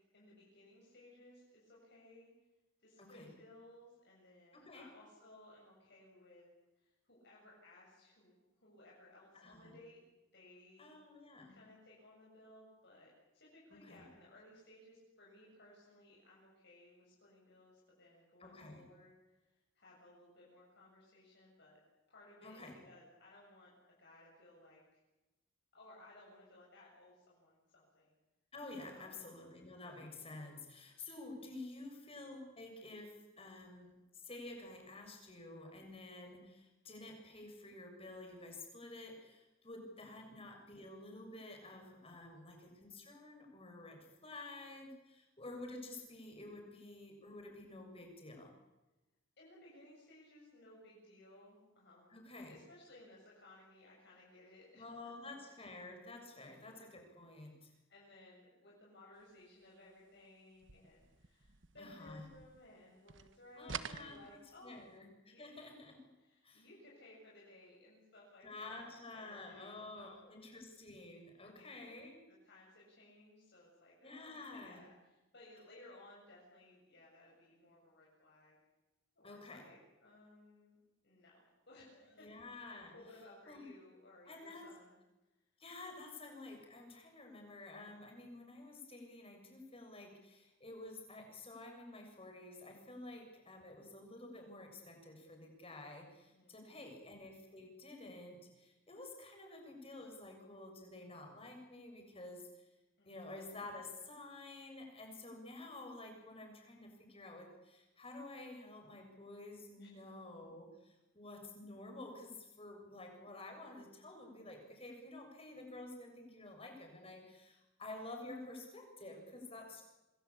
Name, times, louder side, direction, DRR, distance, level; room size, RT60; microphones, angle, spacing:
voice 1, 0.1-2.3 2.8-6.5 6.8-10.0 10.3-10.9 11.5-21.8 22.1-23.7 24.0-25.0 25.7-28.1 28.9-29.3 49.4-54.9 55.2-55.6 56.1-56.5 57.6-64.8 65.2-65.6 66.2-70.3 71.4-71.9 72.4-78.5 79.1-80.8 81.0-82.2 82.6-85.0 96.3-96.9 103.0-103.2 109.8-110.2 112.9-113.0 119.0-119.1, left 1 dB, 55° left, -4 dB, 7.8 m, -60 dB
voice 2, 3.0-3.3 4.5-4.9 9.3-9.7 10.8-11.6 13.7-14.1 18.4-18.8 22.4-22.8 28.5-48.6 52.1-52.6 54.8-57.7 61.8-62.3 63.6-66.1 66.4-66.7 68.4-72.2 74.0-74.8 79.2-79.7 82.1-82.9 83.5-83.7 84.3-84.7 85.6-102.7 103.1-119.8, left 2 dB, 30° left, 3 dB, 7.0 m, -51 dB
sound 1, 60.5-62.8 63.1-64.9, right 6 dB, 65° right, 1.3 m, -48 dB
27.5 x 21.0 x 8.6 m, 1.0 s
head